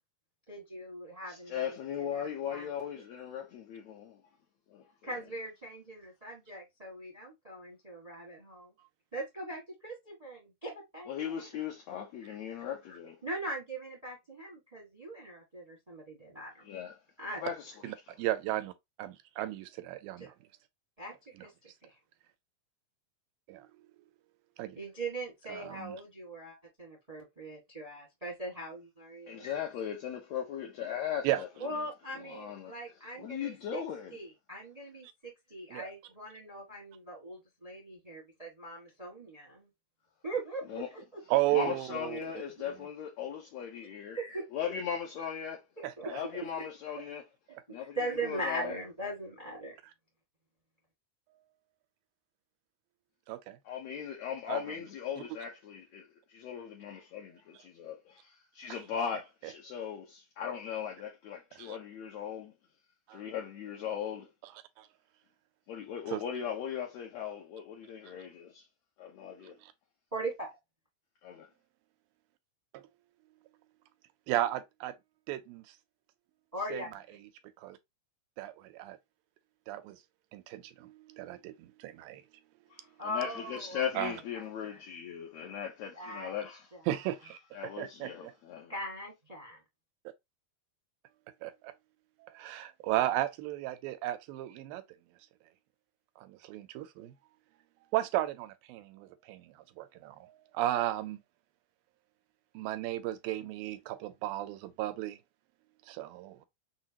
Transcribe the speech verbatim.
Did you have Stephanie, why, why are you always interrupting people? Because we were changing the subject so we don't go into a rabbit hole. Let's go back to Christopher and give it back. Well, he was he was talking and you interrupted him. No, no, I'm giving it back to him because you interrupted or somebody did. I don't know. Yeah. I don't know. Yeah, yeah, I know. I'm I'm used to that. Yeah, I know I'm used to that. Back to Christopher. Yeah. You didn't say um, how old you were. That's inappropriate to ask. But I said, how old are you? Exactly. It's inappropriate to ask. Yeah. Well, I mean, on. like, I'm going to be doing? sixty. I'm going to be sixty. Yeah. I want to know if I'm the oldest lady here besides Mama Sonia. Well, oh. Mama Sonia is definitely the oldest lady here. Love you, Mama Sonia. Love you, Mama Sonia. Nothing Doesn't matter. Doesn't matter. Okay. I mean, um, I mean, the oldest actually. She's older than Mama Sonia because she's a she's a bot. So I don't know, like that could be like two hundred years old, three hundred years old. What do you what, what do y'all what do y'all think? How what what do you think her age is? I have no idea. Forty-five. Okay. Yeah, I I didn't or say yeah. my age because that would I that was intentional that I didn't say my age. And that's because Stephanie's um, being rude to you, and that, that you know, that's, that was, you know. Um, gotcha. Well, absolutely, I did absolutely nothing yesterday, honestly and truthfully. Well, I started on a painting. It was a painting I was working on. Um, my neighbors gave me a couple of bottles of bubbly, so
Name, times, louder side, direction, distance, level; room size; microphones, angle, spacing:
voice 1, 0.5-2.9 5.0-8.7 9.1-11.5 12.2-12.4 13.2-16.6 17.2-17.4 20.2-20.3 21.0-21.5 24.8-29.5 31.6-33.8 34.1-39.7 40.2-41.0 44.1-44.4 46.0-46.3 47.9-49.7 70.1-70.5 76.5-77.0 83.0-84.4 85.9-86.3 88.7-89.6, right 1 dB, 30° right, 0.6 m, -40 dB
voice 2, 1.3-4.2 4.7-5.2 11.1-13.2 16.6-17.0 17.3-18.1 29.3-31.5 32.2-32.7 33.2-34.2 40.7-40.9 41.5-44.2 44.5-45.6 46.0-47.3 47.7-48.0 48.2-48.8 53.6-62.5 63.1-64.3 65.7-68.7 69.0-69.5 71.2-71.5 82.7-86.7 87.5-88.7, left 8 dB, 75° left, 1.6 m, -38 dB
voice 3, 17.8-18.7 19.0-20.3 21.3-21.5 23.5-23.7 24.6-24.8 25.5-26.0 31.2-31.4 35.7-35.9 41.3-42.2 42.7-42.9 45.8-46.2 47.5-47.6 53.3-53.6 54.5-54.6 59.4-59.5 61.6-61.8 63.1-63.2 64.8-64.9 66.1-66.2 68.0-68.1 69.6-69.7 72.7-72.9 74.3-74.9 75.3-75.8 76.7-77.3 77.6-77.8 78.4-79.0 79.7-80.0 80.3-82.2 84.0-84.1 86.9-87.4 87.8-88.3 91.4-91.7 92.2-94.8 96.2-97.2 97.9-101.2 102.5-105.2 105.8-106.5, right 14 dB, 85° right, 2.4 m, -35 dB
6.2 x 2.4 x 2.9 m
omnidirectional pair, 4.0 m